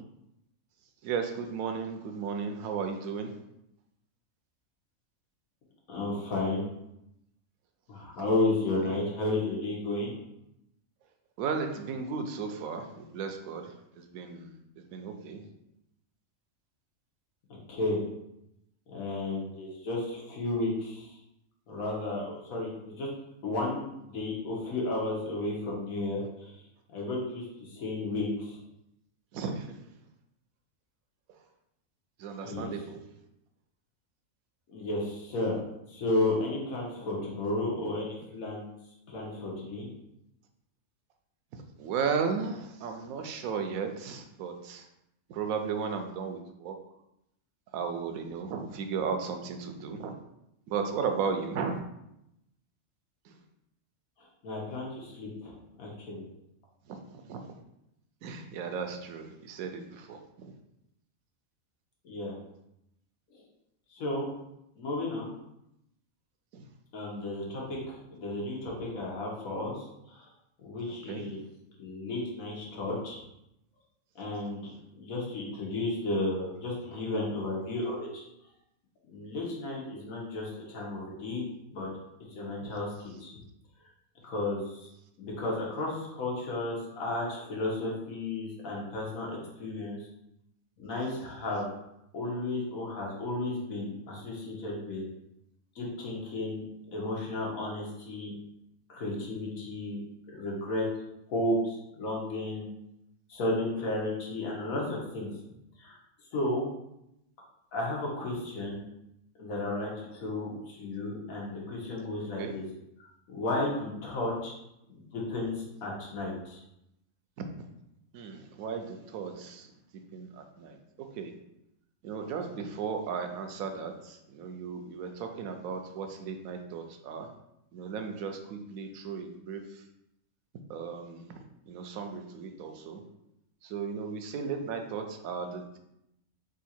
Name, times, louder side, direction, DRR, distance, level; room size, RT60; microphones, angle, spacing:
voice 1, 1.0-3.4 8.8-9.0 11.4-15.4 29.3-30.0 31.3-31.4 32.2-33.3 41.5-44.9 45.3-46.8 47.7-50.1 50.7-51.8 53.2-53.4 56.9-57.6 58.2-60.6 66.5-66.7 70.9-71.4 112.2-112.6 118.1-121.4 122.0-127.3 127.7-129.9 130.7-131.4 131.7-133.1 133.6-135.8, right 6 dB, 85° right, 6 dB, 1.0 m, -35 dB
voice 2, 5.9-6.7 7.9-10.1 15.3-15.4 17.7-18.0 18.9-21.2 21.7-23.1 23.4-26.6 26.9-28.6 32.4-32.7 34.7-35.6 35.9-38.7 39.1-39.9 54.4-56.2 62.0-62.4 63.3-63.4 63.9-64.3 64.8-65.3 66.9-67.8 68.1-70.3 70.6-71.4 71.8-73.2 74.1-78.2 79.1-81.9 82.2-83.4 84.2-84.9 85.2-90.0 90.8-91.7 92.1-95.0 95.7-96.6 96.9-98.3 98.9-100.0 100.3-100.9 101.3-102.7 103.3-105.3 105.8-106.0 106.3-106.7 107.7-108.8 109.4-112.6 113.3-114.5 114.9-116.6, left 2 dB, 90° left, -3 dB, 1.5 m, -33 dB
3.7 x 2.5 x 4.3 m, 0.83 s
omnidirectional pair, 1.4 m